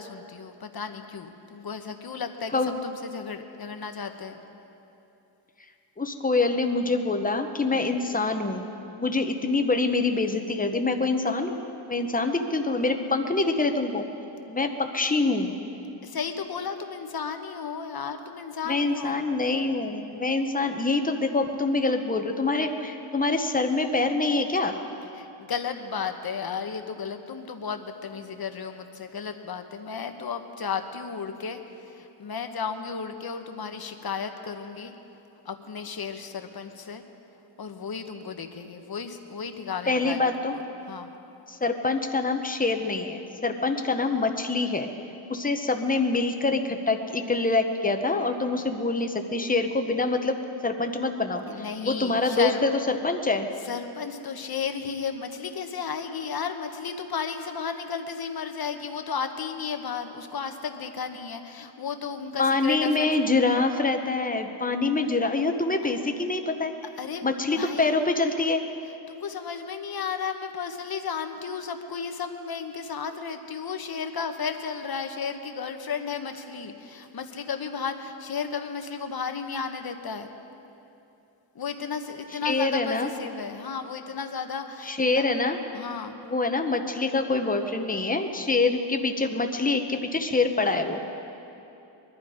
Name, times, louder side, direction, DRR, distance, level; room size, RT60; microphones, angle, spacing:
voice 1, 0.0-4.4 7.7-8.0 16.0-19.2 25.1-34.9 35.4-37.0 37.6-40.2 40.5-41.1 51.5-52.6 53.6-63.1 67.0-68.0 69.1-80.3 81.5-85.3 85.7-86.1, left 6 dB, 50° left, 6 dB, 1.0 m, -34 dB
voice 2, 6.0-8.6 9.0-11.6 11.9-14.1 14.5-15.5 18.7-24.7 39.9-40.5 41.5-44.9 45.3-53.5 62.4-66.7 67.2-68.6 82.4-83.1 84.9-85.6 86.2-91.0, left 3 dB, 20° left, 5 dB, 0.9 m, -25 dB
22.0 x 12.0 x 4.9 m, 2.8 s
wide cardioid pair, 155°, 46 cm